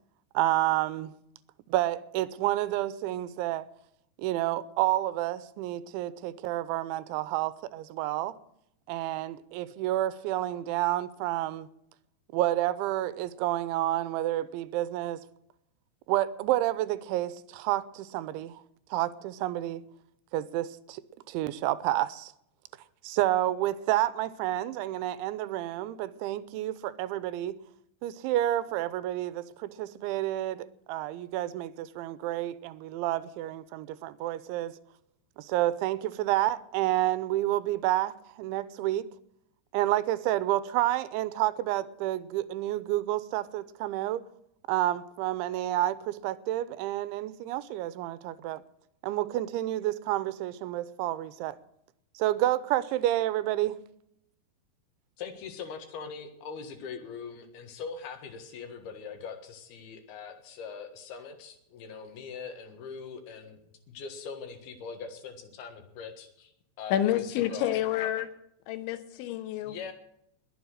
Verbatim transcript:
Um, but it's one of those things that, you know, all of us need to take care of our mental health as well. And if you're feeling down from whatever is going on, whether it be business, what whatever the case, talk to somebody. Talk to somebody, because this t- too shall pass. So with that, my friends, I'm going to end the room, but thank you for everybody who's here, for everybody that's participated. Uh, you guys make this room great, and we love hearing from different voices. So thank you for that, and we will be back next week. And like I said, we'll try and talk about the go- new Google stuff that's come out um, from an A I perspective, and anything else you guys want to talk about. And we'll continue this conversation with Fall Reset. So go crush your day, everybody. Thank you so much, Connie. Always a great room, and so happy to see everybody I got to see at uh, Summit. You know, Mia and Rue, and just so many people. I got to spend some time with Britt. Uh, I missed you, Taylor. Awesome. I missed seeing you. Yeah.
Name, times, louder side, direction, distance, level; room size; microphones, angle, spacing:
voice 1, 0.3-1.1 1.7-3.7 4.2-8.3 8.9-11.7 12.3-15.2 16.1-18.6 18.9-19.8 20.3-21.0 21.3-22.3 23.0-27.6 28.0-34.8 35.4-39.1 39.7-44.2 44.7-48.6 49.0-51.6 52.2-53.8, right 14 dB, 90° right, 3.1 m, -29 dB
voice 2, 55.2-66.5 66.8-67.8 69.6-69.9, left 5 dB, 65° left, 3.2 m, -42 dB
voice 3, 66.9-68.3 68.7-69.8, left 12 dB, 85° left, 3.4 m, -29 dB
21.0 x 8.0 x 6.4 m
omnidirectional pair, 5.3 m